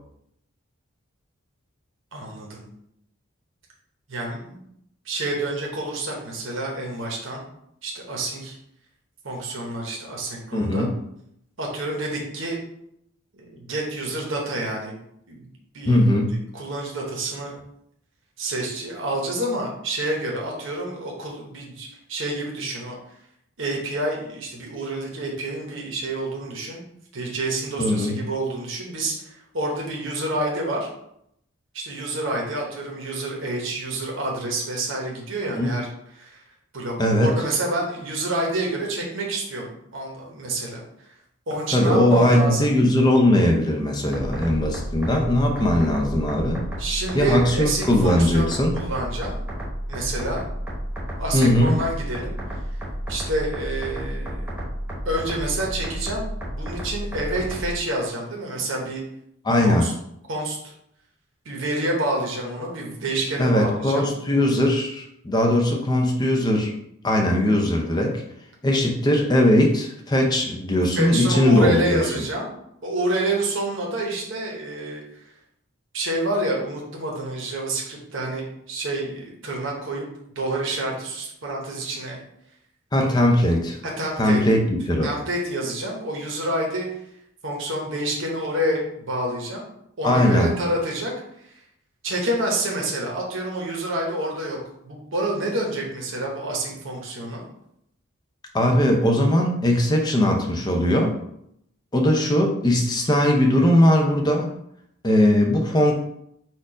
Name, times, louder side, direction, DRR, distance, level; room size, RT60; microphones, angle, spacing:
voice 1, 2.1-2.6 4.1-4.6 5.0-7.4 7.8-8.6 9.2-10.9 11.6-12.6 13.4-14.9 15.3-15.4 15.7-16.0 16.5-17.5 18.4-23.0 23.6-26.8 27.1-30.9 31.7-35.9 36.1-36.4 36.7-40.8 41.5-42.7 46.8-49.4 49.9-50.5 51.2-52.3 53.1-54.4 55.0-59.0 59.6-59.9 60.3-60.6 61.4-64.1 70.9-72.5 72.8-75.2 75.9-80.0 80.3-82.2 84.0-84.4 85.0-86.9 87.4-89.6 90.0-91.1 91.4-91.5 92.0-94.6 94.8-97.4, right 1 dB, 60° right, -1 dB, 1.0 m, -28 dB
voice 2, 10.5-10.9 15.9-16.4 27.8-28.2 35.6-35.8 37.0-37.4 41.7-46.6 47.1-48.8 51.3-51.8 59.4-59.8 63.4-66.7 67.0-68.2 68.6-72.0 82.9-83.8 84.2-85.1 90.0-90.5 98.5-101.2 101.9-104.5 105.0-105.9, left 1 dB, 20° left, 2 dB, 0.5 m, -19 dB
sound 1, 44.1-57.8, equal, 5° right, 1.0 m, -31 dB
4.4 x 2.5 x 4.9 m, 0.75 s
head